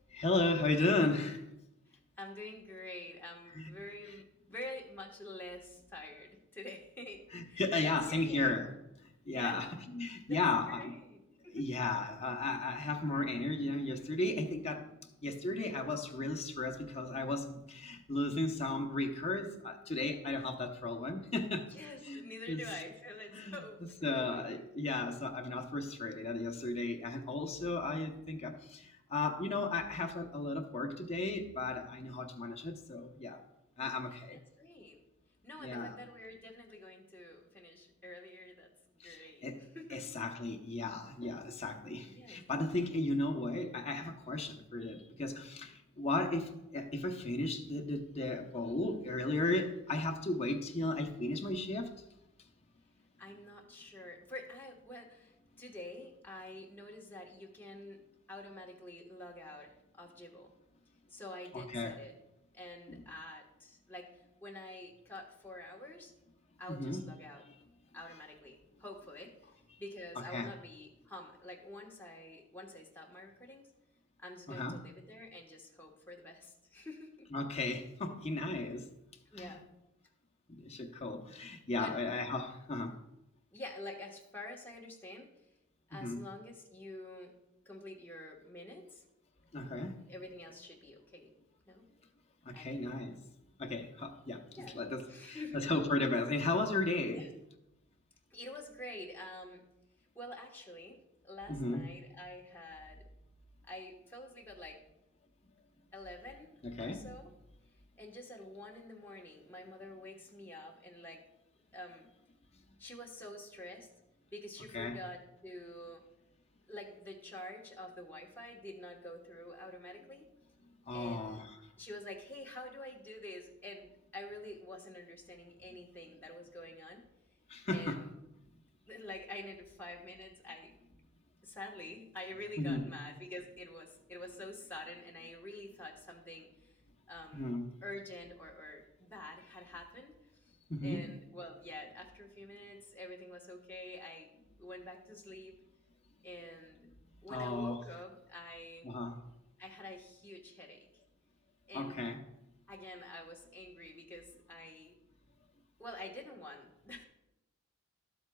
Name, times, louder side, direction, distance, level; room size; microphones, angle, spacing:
voice 1, 0.1-1.4 3.5-3.7 7.3-8.7 9.3-9.7 9.9-10.9 11.5-14.9 15.2-21.7 22.0-22.2 22.5-22.6 23.3-23.5 24.0-33.4 33.8-34.4 35.6-36.0 39.0-39.6 39.9-51.9 61.5-61.9 62.9-63.0 66.8-67.0 70.3-70.5 74.5-74.8 77.3-78.8 79.4-79.5 80.5-82.9 86.0-86.2 89.5-90.0 92.4-93.2 93.6-94.4 94.7-97.2 101.5-101.8 106.6-107.0 114.7-115.0 120.9-121.4 127.5-128.0 132.6-132.8 137.3-137.7 140.7-141.1 147.3-147.8 148.8-149.2 151.7-152.2, left 2 dB, 30° left, 0.8 m, -35 dB
voice 2, 1.9-8.6 9.3-9.7 10.3-11.7 21.7-24.4 34.3-35.0 35.4-38.7 39.0-40.1 42.1-42.4 53.2-58.0 58.3-60.5 61.1-62.2 62.5-66.1 66.6-67.4 67.9-73.7 74.2-77.3 79.3-79.7 81.7-82.0 83.5-85.3 85.9-87.3 87.6-89.0 90.1-91.3 91.7-91.9 92.5-92.9 94.6-94.8 95.1-95.7 97.1-97.3 98.3-99.6 100.1-101.0 101.2-103.0 103.6-104.8 105.9-106.5 106.8-107.3 108.0-111.2 111.7-112.1 112.8-113.9 114.3-116.0 116.7-120.3 120.9-121.4 121.8-127.0 127.7-128.1 128.9-130.7 131.4-136.8 137.1-137.5 137.8-140.1 140.8-144.3 144.6-145.6 146.2-146.9 147.2-148.9 149.6-150.9 151.7-152.1 152.7-154.9 155.8-157.0, left 1 dB, 10° left, 1.3 m, -48 dB
12.0 x 8.0 x 2.3 m
head